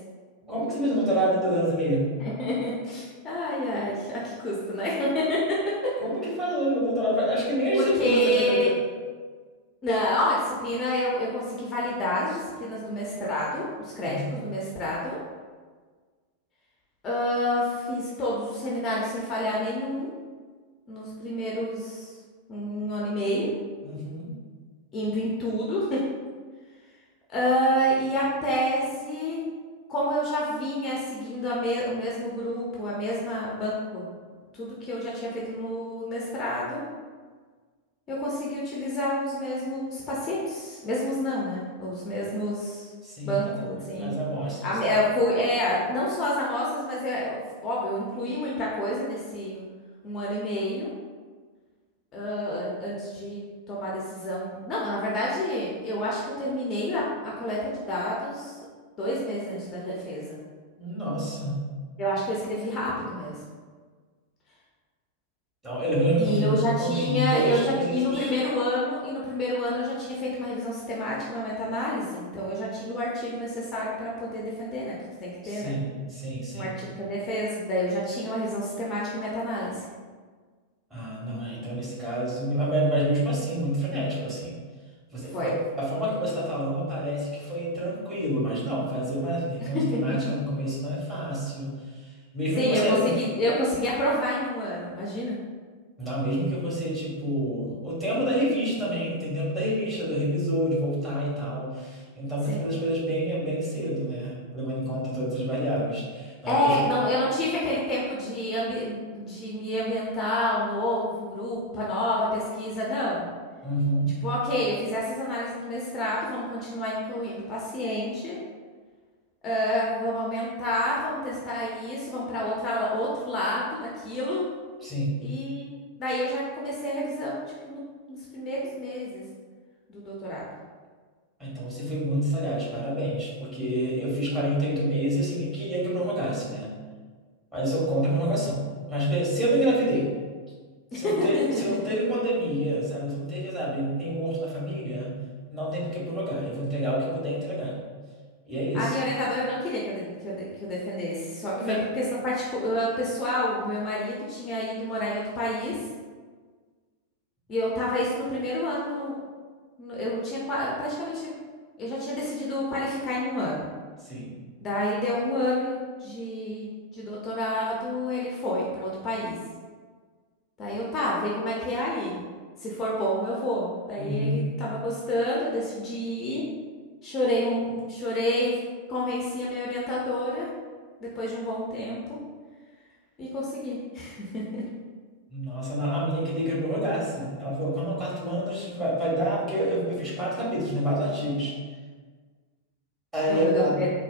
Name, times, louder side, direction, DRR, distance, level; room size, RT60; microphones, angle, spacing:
voice 1, 0.4-2.1 6.0-8.7 14.0-14.3 23.8-24.3 43.0-43.6 44.0-44.9 60.8-61.6 65.6-68.3 75.4-76.7 80.9-84.6 85.1-91.7 92.3-93.2 96.0-106.8 113.6-114.1 124.8-125.2 131.4-136.7 137.5-140.1 140.9-145.2 145.5-147.8 148.5-149.0 151.5-151.9 164.0-164.4 174.0-174.4 185.3-191.5 193.1-193.8, equal, 15° right, -8 dB, 1.3 m, -27 dB
voice 2, 2.2-5.9 7.8-8.7 9.8-15.2 17.0-20.1 20.9-22.1 22.5-23.5 24.9-26.1 27.3-29.4 29.9-34.1 34.5-36.8 38.1-42.9 43.2-44.2 44.6-47.4 47.6-49.6 50.0-50.9 52.1-53.4 53.7-58.6 59.0-60.4 62.0-63.4 66.2-74.9 75.2-75.7 76.5-79.8 85.3-85.5 89.6-90.3 92.6-95.4 102.5-102.7 106.4-113.3 114.2-118.4 119.4-124.4 125.2-127.4 127.6-127.8 128.1-129.2 129.9-130.4 141.0-142.0 148.7-155.8 157.5-159.2 159.8-161.3 161.8-163.7 164.6-169.4 170.6-172.2 172.6-176.4 177.0-178.6 178.9-180.5 181.0-182.2 183.2-184.7 193.3-193.9, left 1 dB, 30° left, -5 dB, 0.6 m, -29 dB
3.9 x 2.2 x 2.5 m, 1.5 s
figure-of-eight pair, 90°, 0 cm